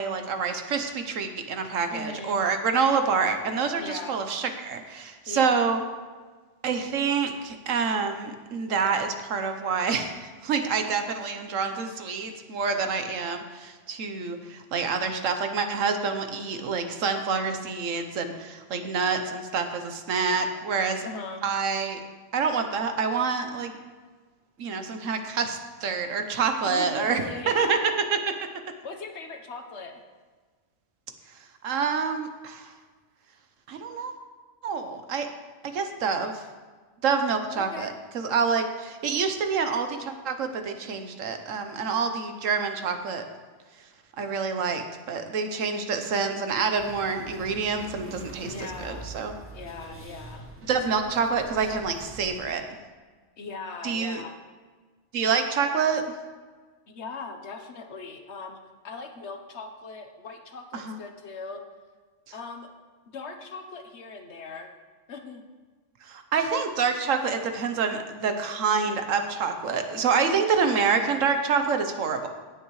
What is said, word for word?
like a Rice Krispie treat in a package mm-hmm. or a granola bar, and those are just yeah. full of sugar. Yeah. So I think um, that is part of why, like, I definitely am drawn to sweets more than I am to, like, other stuff. Like, my husband will eat, like, sunflower seeds and, like, nuts and stuff as a snack, whereas uh-huh. I, I don't want that. I want, like, you know, some kind of custard or chocolate or... What's your favorite chocolate? Um, I don't know. I... I guess Dove. Dove milk chocolate. Because I like, it used to be an Aldi chocolate, but they changed it. Um, an Aldi German chocolate I really liked, but they changed it since and added more ingredients and it doesn't taste yeah. as good, so. Yeah, yeah. Dove milk chocolate, because I can like savor it. Yeah. Do you, yeah. do you like chocolate? Yeah, definitely. Um, I like milk chocolate. White chocolate's uh-huh. good too. Um, dark chocolate here and there. I think dark chocolate, it depends on the kind of chocolate. So I think that American dark chocolate is horrible.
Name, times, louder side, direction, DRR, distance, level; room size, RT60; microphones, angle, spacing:
voice 1, 0.0-5.8 6.6-21.1 21.4-22.0 22.3-23.8 24.6-27.8 28.1-28.3 31.6-32.7 33.7-34.1 34.6-35.3 35.6-36.4 37.0-43.2 44.2-49.3 50.6-52.6 53.8-54.2 55.1-56.0 60.7-61.0 66.0-72.3, right 5 dB, 85° right, 6 dB, 1.3 m, -27 dB
voice 2, 1.9-2.4 3.7-4.3 5.3-5.7 21.0-21.4 26.6-28.0 28.8-30.0 37.5-37.9 48.4-49.1 49.5-50.5 53.4-54.3 56.9-58.6 58.8-61.6 62.3-62.7 63.1-64.7 65.1-65.4, left 4 dB, 60° left, 5 dB, 1.2 m, -39 dB
sound 1, 46.8-52.4, right 2 dB, 10° right, 0.9 m, -44 dB
17.5 x 6.5 x 3.1 m, 1.4 s
omnidirectional pair, 1.3 m